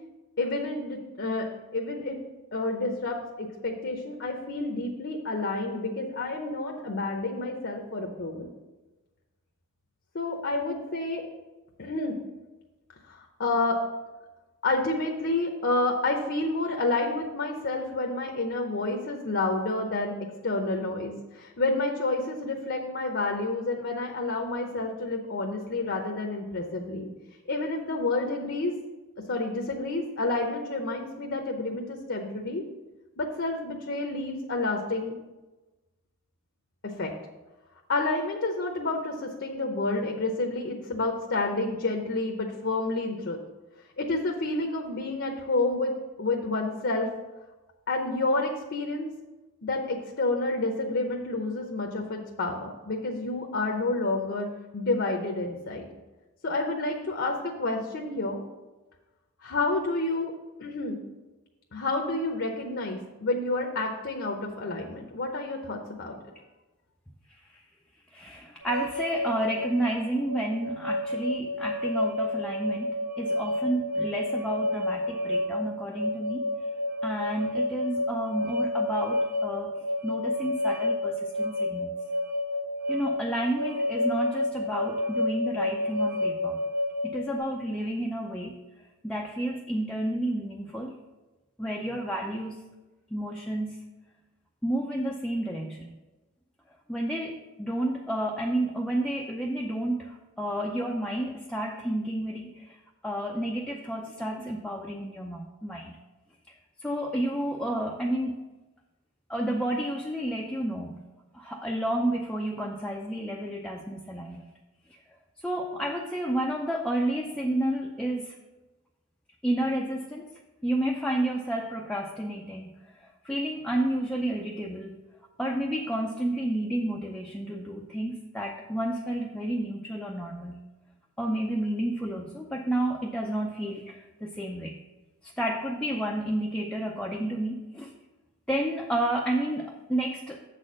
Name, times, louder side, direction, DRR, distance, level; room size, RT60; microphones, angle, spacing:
voice 1, 0.4-2.2 2.5-8.5 10.1-11.2 11.8-12.2 13.1-13.8 14.6-20.2 20.4-27.1 27.5-28.8 29.3-32.6 33.2-35.1 36.8-37.1 37.9-43.4 44.0-47.1 47.9-49.1 49.6-55.9 56.4-58.4 59.4-60.3 60.6-61.0 61.7-66.2, left 2 dB, 55° left, 2 dB, 0.7 m, -29 dB
voice 2, 67.3-67.6 68.1-76.5 77.0-81.9 82.9-86.6 87.0-88.6 89.0-91.0 91.6-92.6 93.1-93.8 94.6-96.0 96.9-106.0 106.5-108.4 109.3-111.0 111.3-114.4 114.9-115.0 115.4-118.4 119.4-125.0 125.4-130.7 131.2-134.8 135.2-137.9 138.5-140.5, right 1 dB, 5° left, -1 dB, 0.4 m, -31 dB
sound 1, 68.6-87.4, left 1 dB, 40° right, 1.1 m, -30 dB
7.5 x 4.2 x 6.2 m, 1.1 s
head